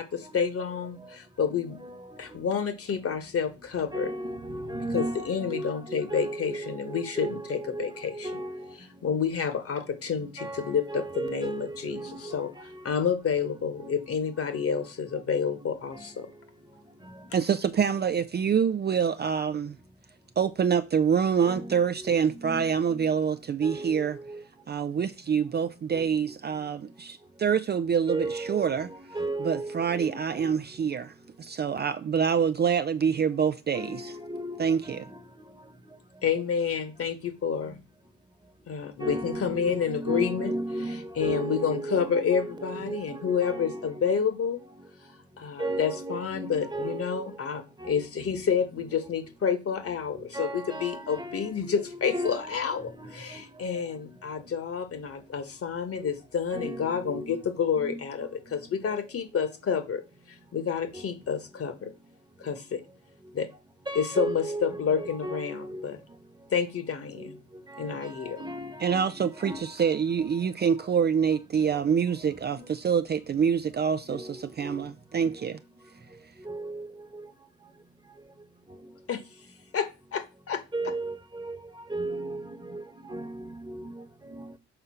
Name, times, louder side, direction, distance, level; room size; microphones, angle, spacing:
voice 1, 0.0-1.8 2.2-4.1 4.9-8.3 9.0-16.3 36.2-37.8 38.7-40.5 41.2-44.6 45.4-60.0 60.3-61.9 62.4-62.8 63.3-63.5 63.9-66.0 66.5-67.4 67.8-68.4 79.1-79.2 79.7-80.6, left 7 dB, 50° left, 1.4 m, -29 dB
voice 2, 1.5-2.6 3.9-8.7 10.4-12.8 13.8-13.9 15.9-16.1 21.4-22.1 22.4-23.0 23.6-24.4 25.9-26.0 28.1-30.5 33.7-35.5 35.9-36.0 39.0-44.2 45.6-47.3 47.8-48.5 50.1-53.5 56.0-56.1 56.5-57.4 57.7-58.0 58.8-59.0 60.9-61.1 63.9-65.9 67.2-67.4 67.7-69.7 70.6-70.7 71.9-72.0 72.3-72.6 74.1-74.9 76.4-77.3 80.7-81.6 81.9-84.5, right 2 dB, 15° right, 1.3 m, -36 dB
voice 3, 17.3-19.7 20.4-24.2 24.7-28.9 29.4-31.1 31.4-34.1 34.6-35.1 68.8-75.6, right 7 dB, 35° right, 0.5 m, -26 dB
6.9 x 3.6 x 5.7 m
cardioid pair, 90°, 30 cm